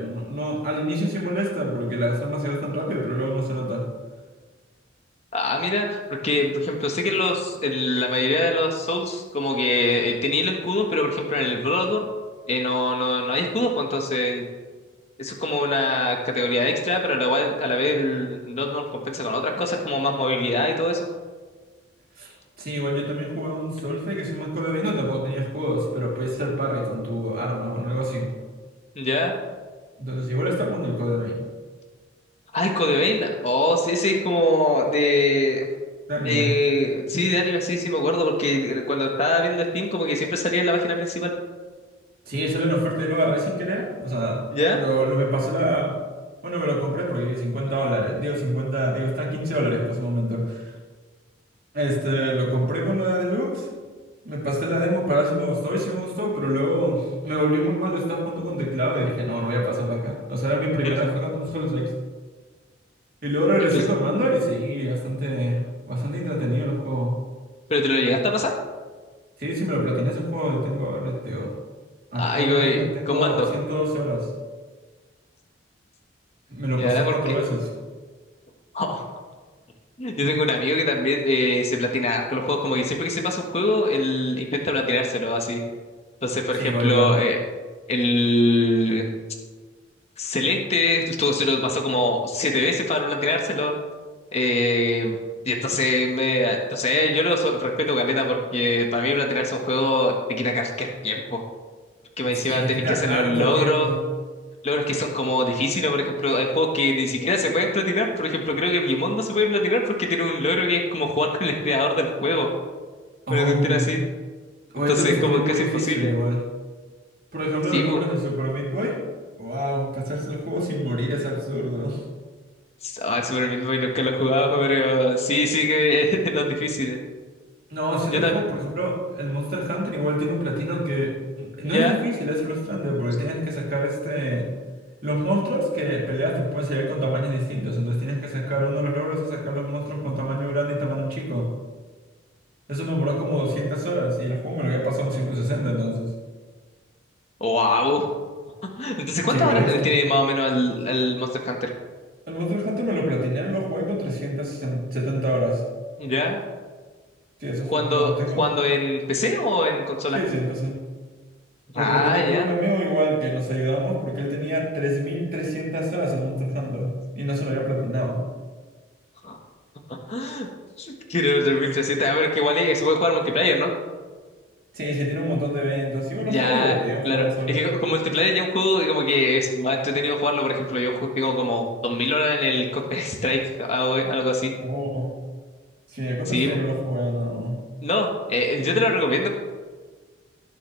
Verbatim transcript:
No, al inicio sí molesta porque las armas se gastan rápido, pero luego no se nota. Ah, mira, porque por ejemplo, sé que en los, en la mayoría de los Souls como que eh, tenía el escudo, pero por ejemplo en el Bloodborne eh, no, no, no hay escudo, pues entonces eso es como una categoría extra, pero a la, igual- a la vez el Bloodborne compensa con otras cosas como más movilidad y todo eso. Sí, igual yo también jugué un Soulslike que si me acuerdo bien no tampoco tenía escudos, pero puedes hacer parry con tu arma o algo así. ¿Ya? Entonces igual está con el Code Vein. Ay, Code Vein. Oh, sí, sí, es como de... De anime. de sí, de anime, sí, sí, me acuerdo, porque cuando estaba viendo Steam como que siempre salía en la página principal. Sí, solo una oferta y lo agarré sin querer. O sea, ¿Ya? lo, lo me pasó la. Bueno, me lo compré porque cincuenta dólares. Digo cincuenta, digo, está quince dólares por ese momento. Este, lo compré con la deluxe. Me pasé la demo para ver si me gustó y si me gustó, pero luego me volví muy malo, estaba jugando con teclado y dije, no, no voy a pasar para acá. O sea, era mi primera vez jugando con Souls Likes. Y luego regresé Entonces, con mando y sí, bastante, bastante entretenido el juego. ¿pero te lo llegaste a pasar? Sí, sí, me lo platiné ese juego, lo tengo, ahora te digo. Ay, Actualmente güey, con tengo ciento mando. doce horas. Me lo ¿Ya? pasé cuatro Porque... veces. Yo tengo un amigo que también eh, se platina con los juegos, como que siempre que se pasa un juego, él intenta platinárselo así. Entonces, por Sí, igual ejemplo, yo. eh, el Celeste, esto se lo pasó como siete veces para platinárselo. Eh, y entonces, me, entonces yo lo so- respeto caleta porque para mí platinarse un juego te quita cualquier tiempo. Que me encima Sí, tenés que quita hacer los harto logros. tiempo. Logros que son como difíciles, por ejemplo, hay juegos que ni siquiera se pueden platinar. Por ejemplo, creo que Pokémon no se puede platinar porque tiene un logro que es como jugar con el creador del juego. Una cuestión Oh, así. o eso lo Entonces, siento como un poco casi difícil imposible. igual. Por ejemplo, Sí, los logros de po. Super Meat Boy. Wow, pasarse el juego sin morir es absurdo. Ah, Super Meat Boy nunca lo he jugado, pero sí, sí que es lo difícil. No, si Yo otro juego, por también. ejemplo, el Monster Hunter igual tiene un platino que no es ¿Ya? difícil, es frustrante, porque tienes que sacar este. Los monstruos que peleas te pueden salir con tamaños distintos, entonces tienes que sacar uno de los logros y sacar los monstruos con tamaño grande y tamaño chico. Eso me demoró como doscientas horas y el juego me lo había pasado en ciento sesenta entonces. ¡Wow! Entonces, Sí, ¿cuántas igual horas le tiene más o menos al, al Monster Hunter? el Monster Hunter me lo platiné, lo jugué con trescientas setenta horas. ¿Ya? Sí, eso fue como ¿Jugando, tengo. jugando en P C o en Sí, sí, consola? sí. Porque lo Ah, tengo con un ya. amigo igual que nos ayudamos porque él tenía tres mil trescientas horas en Monster Hunter y no se lo había platinado. Quiero ser mil trescientos. A ver, que igual es- se puede jugar multiplayer, ¿no? Sí, sí, tiene un montón de eventos. Sí, bueno, es muy divertido Ya, jugar claro. Es que solo. como multiplayer ya es un juego y como que es más entretenido jugarlo. Por ejemplo, yo juego como dos mil horas en el Counter Strike, algo, algo así. Oh, sí, el Counter Strike no lo Sí. jugué, no. No, eh, yo te lo recomiendo.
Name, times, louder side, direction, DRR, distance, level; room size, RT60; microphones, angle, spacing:
voice 1, 0.0-3.8 22.2-22.3 22.6-28.3 30.0-31.5 36.1-36.5 42.2-44.4 44.7-46.0 46.4-50.7 51.7-53.7 54.2-61.9 63.2-65.6 65.9-67.1 69.4-71.5 72.1-74.3 76.5-77.7 86.5-87.1 102.4-104.0 113.3-113.9 114.7-116.4 117.3-119.0 119.4-122.0 123.2-123.3 127.7-131.1 131.4-134.5 135.0-141.5 142.7-146.1 149.3-149.9 152.3-155.6 157.4-158.4 160.1-160.8 161.7-166.9 167.1-168.2 174.7-177.6 184.6-185.2 185.9-187.6, equal, 50° right, -4 dB, 3.2 m, -25 dB
voice 2, 5.3-12.0 12.5-14.4 15.2-21.0 29.0-29.3 32.5-35.6 36.2-41.3 44.5-44.8 60.8-60.9 63.7-63.8 67.7-68.5 72.2-73.5 76.7-77.3 78.7-79.0 80.0-85.6 86.2-87.4 87.9-89.0 90.2-93.7 94.3-95.2 95.4-101.4 102.2-103.9 104.6-112.5 113.3-114.0 114.9-116.1 117.7-118.0 122.8-127.0 128.1-128.4 131.6-132.0 147.4-148.1 148.8-151.7 156.0-156.4 157.7-160.2 161.7-162.5 169.2-169.4 170.1-170.5 170.8-173.7 176.3-176.7 177.0-184.5 186.3-186.6 187.8-189.3, left 1 dB, 35° left, 2 dB, 1.4 m, -23 dB
19.0 x 6.9 x 3.3 m, 1.4 s
head